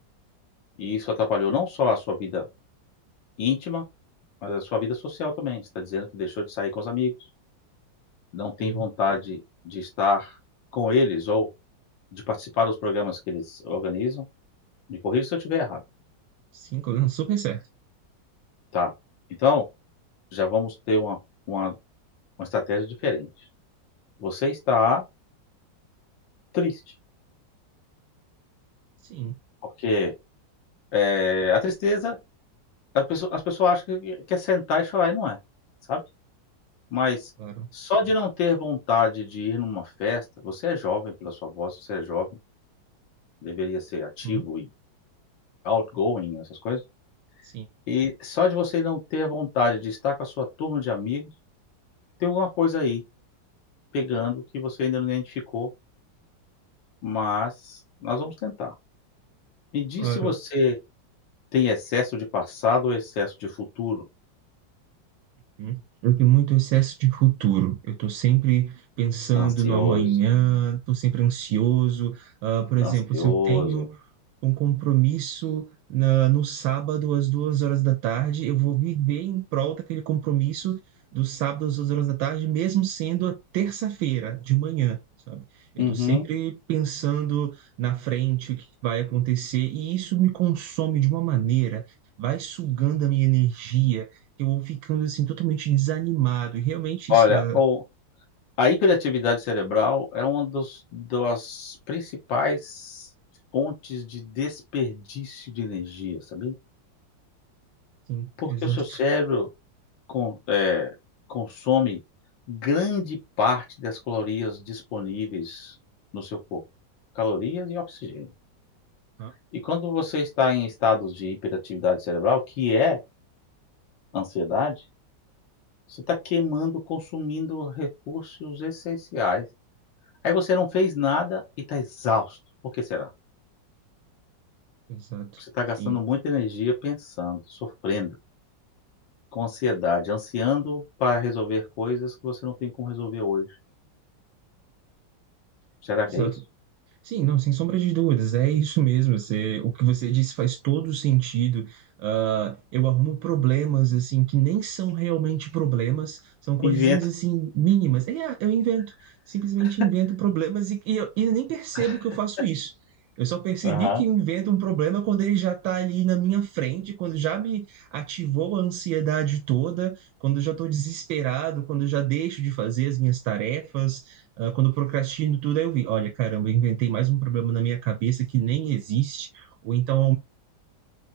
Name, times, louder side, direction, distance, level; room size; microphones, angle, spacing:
voice 1, 0.8-2.4 3.4-3.8 4.4-7.1 8.3-10.3 10.7-11.5 12.1-14.2 14.9-15.8 18.7-18.9 19.4-19.7 20.3-21.2 21.5-21.7 22.4-23.3 24.2-25.0 26.5-26.8 29.8-30.1 30.9-32.2 32.9-35.4 35.9-36.0 36.9-37.3 37.7-42.3 43.4-44.7 45.6-46.8 47.9-51.3 52.2-53.0 53.9-55.7 57.0-58.7 59.7-60.8 61.5-64.0 69.3-70.1 72.8-73.9 85.8-86.2 97.1-97.8 98.6-103.1 103.5-106.5 108.4-109.5 110.1-110.9 111.3-112.0 112.5-115.8 116.1-116.6 117.2-118.3 119.6-123.0 124.1-124.7 125.9-129.4 130.2-131.4 131.7-132.4 132.8-133.1 135.4-138.2 139.3-143.5 145.8-146.3 156.6-157.0 161.8-162.0 163.6-164.0, left 5 dB, 75° left, 1.9 m, -26 dB
voice 2, 16.5-17.6 29.1-29.4 37.4-37.7 44.2-44.4 47.4-47.7 60.0-60.3 65.6-74.0 74.4-80.8 81.1-85.0 85.3-91.8 92.2-97.6 108.1-109.0 119.2-119.3 134.9-135.4 135.8-136.0 146.1-146.4 147.0-162.7 163.2-180.2, right 13 dB, 90° right, 1.3 m, -25 dB
4.6 x 3.1 x 2.6 m
omnidirectional pair, 2.0 m